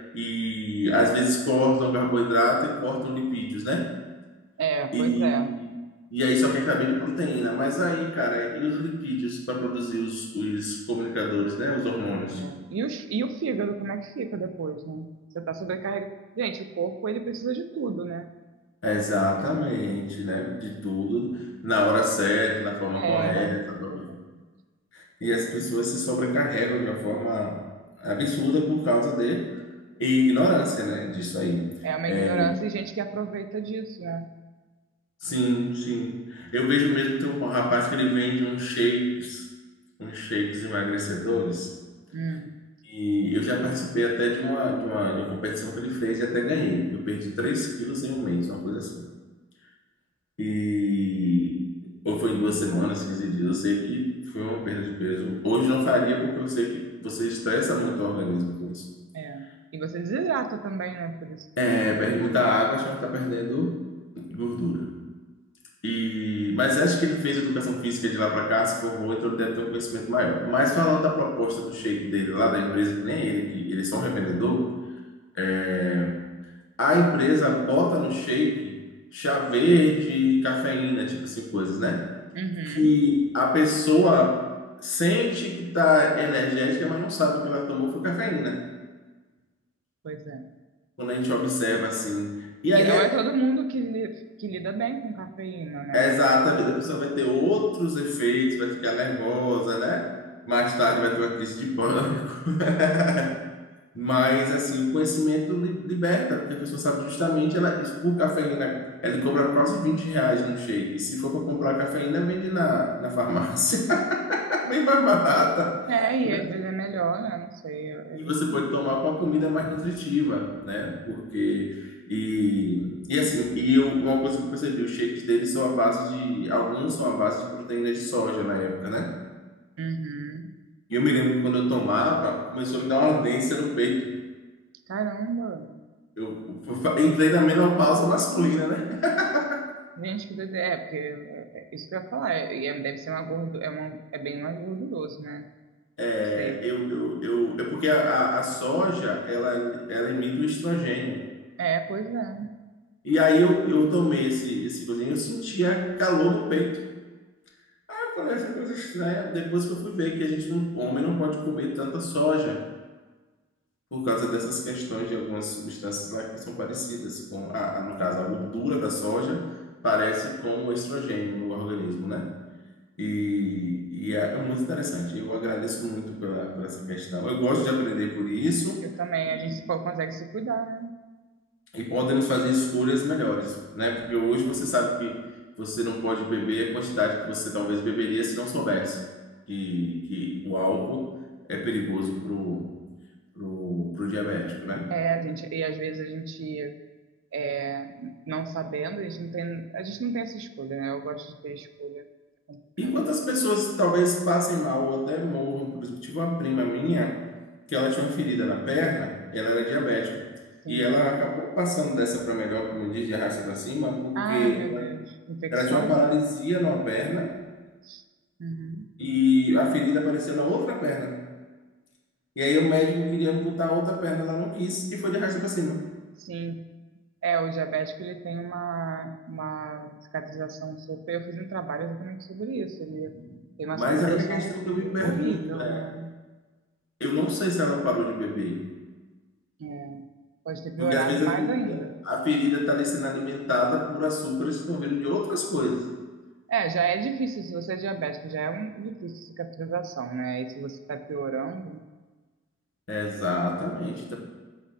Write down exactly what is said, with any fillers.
E às vezes cortam carboidrato e cortam lipídios, né? É, pois é. E, e aí só quer caber de proteína. Mas aí, cara, e os lipídios para produzir os, os comunicadores, né? Os hormônios? E o, e o fígado, como é que fica depois, né? Você tá sobrecarregado. Gente, o corpo, ele precisa de tudo, né? Exatamente, né? De tudo, na hora certa, da forma É, correta. E as pessoas se sobrecarregam de uma forma absurda por causa de ignorância, né? Disso aí. é uma ignorância e gente que aproveita disso, né? Sim, sim. Eu vejo mesmo que tem um rapaz que ele vende uns shakes, uns shakes emagrecedores. Hum. E eu já participei até de uma, de uma, de uma competição que ele fez e até ganhei. Eu perdi três quilos em um mês, uma coisa assim. E ou foi em duas semanas, quinze dias, eu sei que foi uma perda de peso. Hoje não faria porque eu sei que você estressa muito o organismo com isso. É. E você desidrata também, né? Por isso. É, perde muita água, acho que tá perdendo gordura. E, mas acho que ele fez educação física de lá para cá, se formou, então ele deve ter um conhecimento maior. Mas falando da proposta do shake dele lá da empresa, que nem ele, que ele é só um revendedor, é, a empresa bota no shake chá verde, cafeína, tipo assim, coisas, né? Uhum. Que a pessoa sente que tá energética, mas não sabe o que ela tomou foi cafeína. Pois é. Quando a gente observa assim. E aí, E não é todo mundo que, li- que lida bem com cafeína, né? exatamente, a pessoa vai ter outros efeitos, vai ficar nervosa, né? Mais tarde vai ter uma crise de pânico. Mas, assim, o conhecimento li- liberta, porque a pessoa sabe justamente, ela, isso por cafeína, ela cobra quase vinte reais no shake. E se for para comprar cafeína, vende na, na farmácia. Bem mais barata. É, e às vezes é melhor, né? Não sei. E eu- você pode tomar com uma comida mais nutritiva, né? Porque. E, e assim, e eu- uma coisa que eu percebi, os shakes deles são a base de. Alguns são a base de proteína de soja na época, né? Uhum. E eu me lembro que quando eu tomava, começou a me dar uma ardência no peito. Caramba. Eu, eu entrei na menopausa masculina, né? Gente, que doideira. É, porque é é isso que eu ia falar. É, e é- deve ser uma gordura. É, uma, é bem mais gorduroso, né? Não É, sei. eu, eu, eu, é porque a, a- a soja, ela, ela emite o estrogênio. É, pois é. E aí eu, eu tomei esse, esse coisinho, eu sentia calor no peito. Aí eu falei, essa coisa estranha. Depois que eu fui ver que a gente, não, homem não pode comer tanta soja, por causa dessas questões de algumas substâncias lá que são parecidas com, a, a- no caso, a gordura da soja parece com o estrogênio no organismo, né? E, e é muito interessante. Eu agradeço muito pela, por essa questão. Eu gosto de aprender por isso Eu também. A gente se- consegue se cuidar, né? e podemos fazer escolhas melhores, né? Porque hoje você sabe que você não pode beber a quantidade que você talvez beberia se não soubesse que, que o álcool é perigoso pro, pro, pro diabético, né? É, a gente, e às vezes a gente, é, não sabendo, a gente não tem, a gente não tem essa escolha, né? Eu gosto de ter escolha. É E complicado. quantas pessoas talvez passem mal ou até morram? Por exemplo, tive uma prima minha que ela tinha uma ferida na perna, ela era diabética. E ela Sim. acabou passando dessa para melhor, como diz, de arrasta para cima, Ai, porque meu ela, Deus. ela tinha uma Infecções, né? paralisia numa perna Uhum. e a ferida apareceu na outra perna. E aí o médico queria amputar a outra perna, ela não quis e foi de arrasta para cima. Sim. É, o diabético ele tem uma, uma cicatrização super. Eu fiz um trabalho exatamente sobre isso. Ele tem uma Mas aí a cicatrização questão que eu me pergunto horrível, é, né? eu não sei se ela parou de beber. É, pode ter Porque às piorado vezes mais ainda. a ferida está sendo alimentada por açúcares que estão vindo de outras coisas. É, já é difícil, se você é diabético, já é um difícil cicatrização, né? E se você está piorando, Exatamente.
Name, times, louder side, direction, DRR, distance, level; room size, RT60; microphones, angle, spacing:
voice 1, 0.1-3.9 4.9-5.4 6.1-12.4 18.8-24.1 24.9-27.6 28.0-29.5 30.0-31.7 32.1-32.5 35.2-39.5 40.0-41.7 42.8-49.0 50.4-58.8 61.6-63.8 64.1-64.9 65.8-74.7 75.4-76.3 76.8-78.7 79.1-82.1 82.7-84.4 84.8-88.6 91.0-93.1 95.9-100.1 100.5-103.4 103.9-115.8 116.3-116.4 118.1-129.1 130.9-134.1 136.2-139.6 146.0-151.2 153.0-156.8 157.9-162.6 163.9-169.4 169.8-172.3 173.0-178.8 179.3-179.4 181.7-185.2 185.6-189.0 189.5-191.1 191.5-192.7 193.4-194.9 202.8-207.2 207.7-210.2 210.7-214.8 215.5-217.4 219.0-221.1 222.4-225.8 233.1-233.3 233.7-235.8 237.0-238.7 240.8-245.8 252.9-254.1, left 1 dB, 70° left, -1 dB, 1.1 m, -25 dB
voice 2, 4.6-5.5 12.3-15.1 15.3-16.1 16.4-18.3 21.6-21.8 22.9-23.5 23.8-24.2 25.2-25.7 31.8-34.3 42.1-42.5 59.1-59.5 59.7-61.5 82.3-82.9 90.0-90.5 92.7-94.1 94.4-96.1 96.6-96.8 115.9-118.9 129.8-130.5 134.9-135.7 140.0-145.5 146.3-146.6 151.6-152.5 178.8-180.9 194.9-196.7 197.3-202.0 202.5-202.6 202.8-202.9 210.6-211.1 214.2-216.0 217.8-218.0 218.4-218.8 226.2-226.6 227.2-233.1 233.6-236.1 239.6-240.0 240.5-242.0 246.5-251.8, right 5 dB, 75° right, 10 dB, 0.4 m, -30 dB
5.1 x 4.9 x 4.1 m, 1.3 s
head